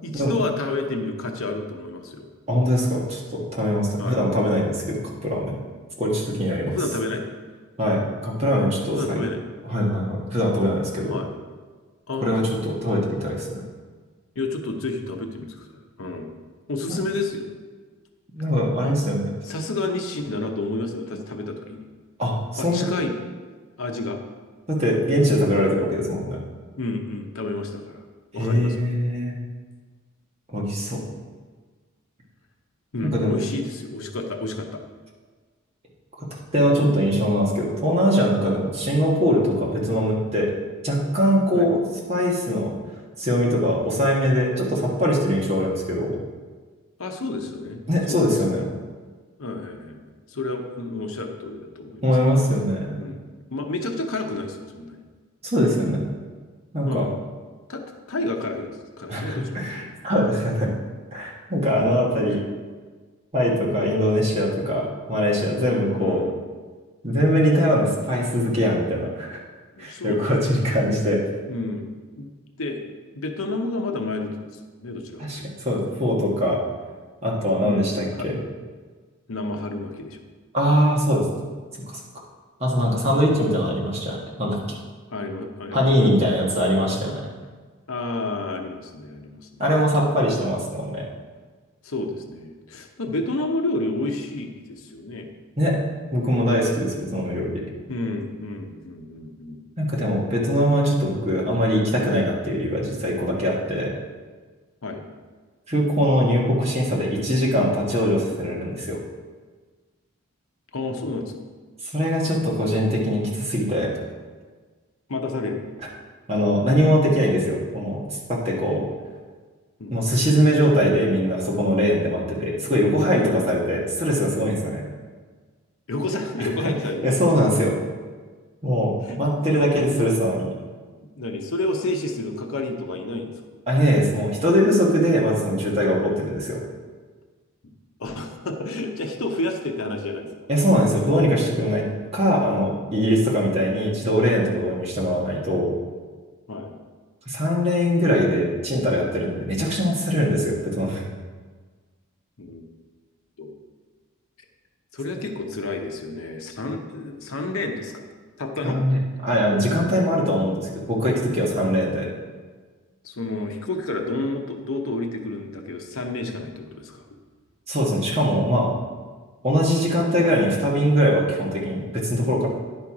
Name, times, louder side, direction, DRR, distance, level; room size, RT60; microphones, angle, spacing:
voice 1, 0.0-2.3 4.0-4.2 6.7-7.2 8.9-9.4 11.1-11.3 12.1-12.3 14.4-15.7 16.0-16.3 16.7-17.5 18.8-19.0 19.4-21.9 22.6-23.1 23.8-24.2 26.8-28.0 28.3-28.8 32.9-34.8 41.5-41.7 45.6-45.7 47.0-47.8 48.1-48.2 48.5-48.6 49.4-50.0 50.3-52.3 53.0-53.2 53.5-55.0 56.9-57.1 57.7-59.9 61.8-62.1 63.5-63.7 66.0-66.4 69.8-70.6 71.4-72.3 72.6-75.5 77.6-78.3 79.3-80.3 83.2-83.4 85.1-86.3 87.9-89.6 91.8-95.3 97.0-97.5 97.9-99.6 104.8-105.1 110.7-111.3 115.1-115.6 119.8-120.0 125.9-127.1 129.0-129.6 130.0-130.2 131.2-133.3 137.6-137.7 138.0-140.5 143.4-143.6 146.5-146.7 152.4-152.6 153.4-153.5 154.9-158.0 158.4-158.8 163.0-167.0, left 2 dB, 75° left, 4 dB, 0.8 m, -30 dB
voice 2, 2.5-5.5 6.0-6.7 7.8-9.2 9.6-11.2 12.2-13.5 16.9-17.0 18.3-19.2 22.2-22.9 24.7-26.4 28.4-29.3 30.5-31.0 33.0-33.4 36.2-36.3 36.5-40.5 40.8-41.8 42.1-42.7 43.2-46.1 47.9-48.6 52.0-53.0 55.4-56.0 56.7-57.0 59.1-60.7 61.1-62.4 63.3-66.2 67.0-69.4 69.8-71.2 75.2-75.4 75.6-76.6 77.2-78.4 80.5-81.2 82.6-84.6 85.7-87.2 89.6-91.0 95.6-95.8 96.1-97.5 99.8-103.9 105.7-109.0 111.9-113.9 116.3-118.0 118.3-118.8 119.9-124.8 127.0-127.7 128.6-130.5 133.7-136.6 140.5-141.8 142.1-145.7 147.3-151.0 158.6-159.0 159.2-162.1 167.7-168.7 169.4-172.5, equal, 30° right, -3 dB, 1.5 m, -22 dB
10.5 x 4.4 x 4.8 m, 1.4 s
head